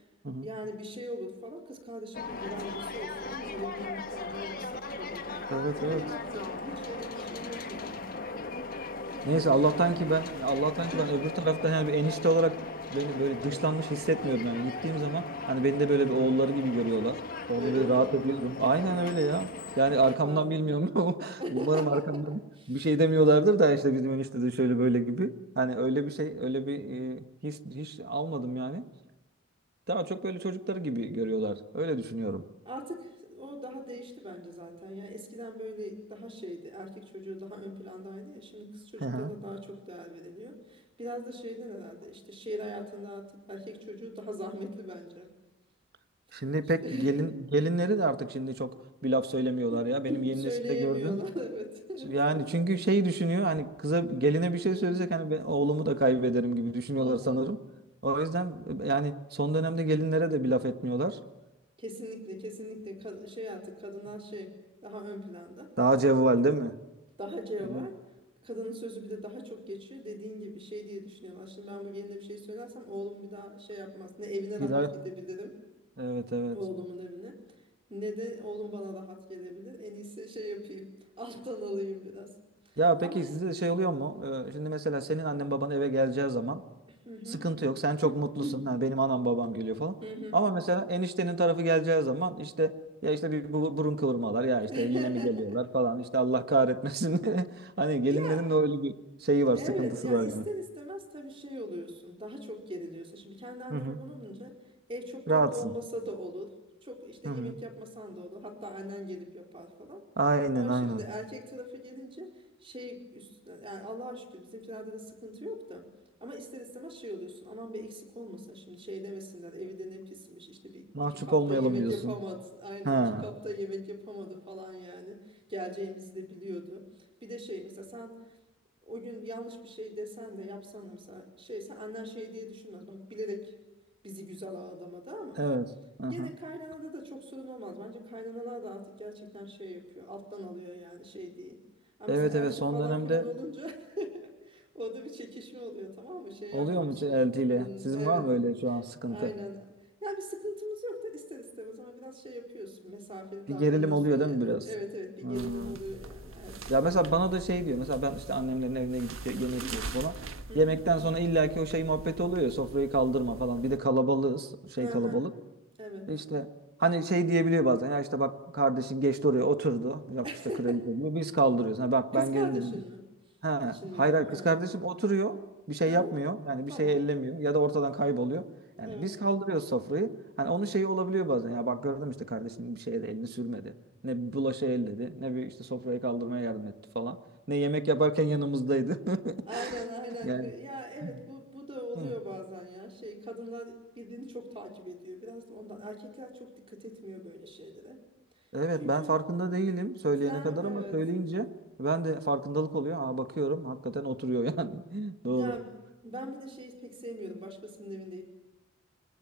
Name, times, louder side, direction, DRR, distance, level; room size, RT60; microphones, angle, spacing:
voice 1, 0.4-8.0 9.1-9.5 10.7-11.1 17.5-18.1 20.0-20.6 21.4-22.0 22.6-22.9 32.6-45.3 46.8-47.3 49.7-52.5 54.7-55.0 57.0-57.4 61.8-64.5 64.8-65.7 67.2-67.9 68.4-75.5 76.5-77.3 77.9-80.9 81.2-82.3 83.0-83.3 87.0-87.4 88.0-88.1 88.4-88.6 90.0-90.4 94.7-95.3 98.1-98.4 99.5-104.5 104.9-106.5 106.8-110.0 110.5-112.3 112.6-115.8 116.2-120.8 121.1-126.8 127.2-128.2 128.9-133.5 134.0-135.4 136.1-141.6 142.0-147.1 147.5-148.2 148.6-148.7 149.1-149.6 150.0-156.8 159.3-159.7 160.5-160.7 164.8-165.2 165.8-166.1 170.2-170.8 172.1-173.0 173.8-174.5 175.9-176.1 176.7-177.0 178.7-179.1 189.5-198.0 198.8-199.1 200.3-201.0 205.3-205.7 206.0-208.2, equal, 25° right, 3 dB, 4.6 m, -40 dB
sound 1, 2.1-20.2, left 3 dB, 45° left, 1.4 m, -38 dB
voice 2, 5.5-6.0 9.2-12.6 12.9-17.2 17.5-19.5 19.8-22.4 22.7-28.9 29.9-32.4 39.0-39.3 46.3-48.7 49.0-51.2 52.0-57.6 58.0-61.2 65.8-66.7 67.7-67.9 74.6-74.9 76.0-76.6 82.8-86.6 87.3-90.0 90.3-92.7 93.0-98.9 99.2-100.4 103.7-104.0 105.3-105.7 107.2-107.5 110.2-111.0 120.9-122.1 122.8-123.2 135.4-135.7 136.0-136.3 142.1-143.2 146.5-149.3 153.5-154.6 155.2-155.8 156.7-160.1 160.5-165.3 166.1-166.5 166.8-170.3 170.6-172.7 173.4-175.4 175.7-178.5 178.8-180.1 180.4-183.7 184.0-187.2 187.5-189.7 190.2-190.5 191.0-191.1 192.0-192.1 198.5-201.5 201.8-205.6, right 2 dB, 50° right, 10 dB, 1.4 m, -28 dB
sound 2, 155.3-163.8, right 3 dB, 80° right, 1.6 m, -44 dB
28.0 x 25.0 x 7.4 m, 1.0 s
head